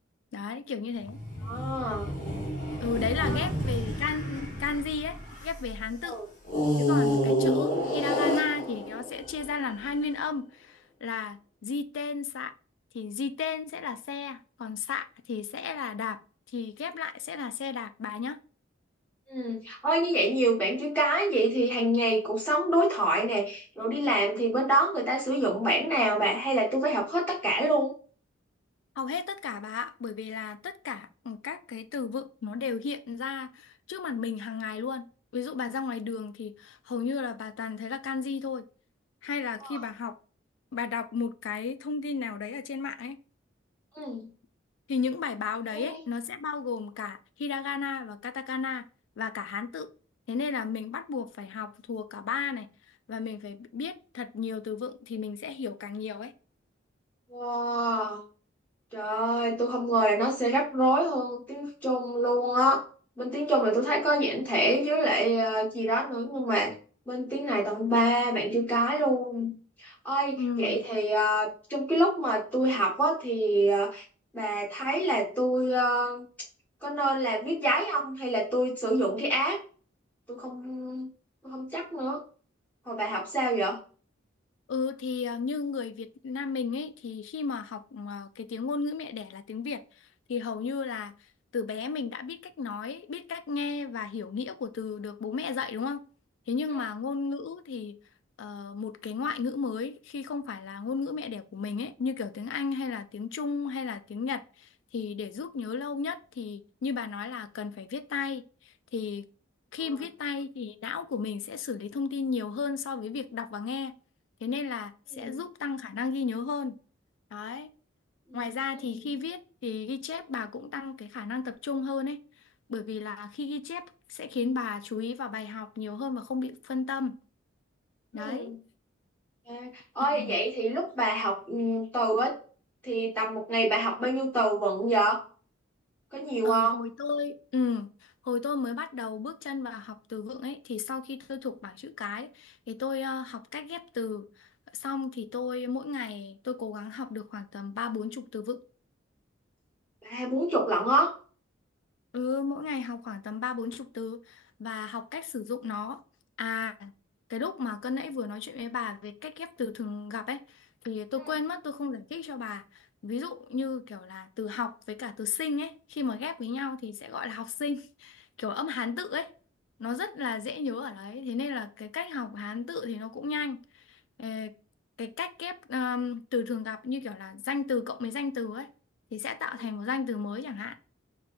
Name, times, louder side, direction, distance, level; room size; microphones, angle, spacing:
voice 1, 0.3-1.2 2.8-6.2 6.8-12.5 12.9-16.2 16.5-18.4 29.0-35.0 35.3-38.6 39.2-40.2 40.7-43.2 44.9-48.8 49.2-49.9 50.3-52.7 53.1-56.3 70.4-70.8 84.7-89.8 90.3-91.1 91.5-96.0 96.5-98.0 98.4-108.4 108.9-109.2 109.7-113.9 114.4-116.8 117.3-117.7 118.3-122.2 122.7-123.8 124.1-127.1 128.1-128.5 130.1-130.4 136.4-144.5 144.8-148.6 152.1-156.0 156.4-156.9 157.3-169.3 169.8-173.6 173.9-174.5 175.0-178.7 179.1-180.8, left 5 dB, 75° left, 0.3 m, -34 dB
sound 1, 1.0-5.7 6.5-9.9, equal, 40° left, 1.2 m, -29 dB
voice 2, 1.4-2.1 6.0-6.3 19.3-27.9 39.6-39.8 43.9-44.3 45.7-46.0 57.3-58.2 58.9-62.8 63.2-66.7 67.1-69.5 69.8-74.0 74.3-76.2 76.8-79.6 80.3-81.1 81.4-82.2 82.9-83.8 115.1-115.4 118.3-118.5 118.7-119.1 128.2-128.5 129.5-129.7 129.9-132.4 132.8-135.2 136.1-136.8 150.0-151.1, right 1 dB, 10° left, 1.3 m, -27 dB
5.1 x 2.2 x 2.4 m
head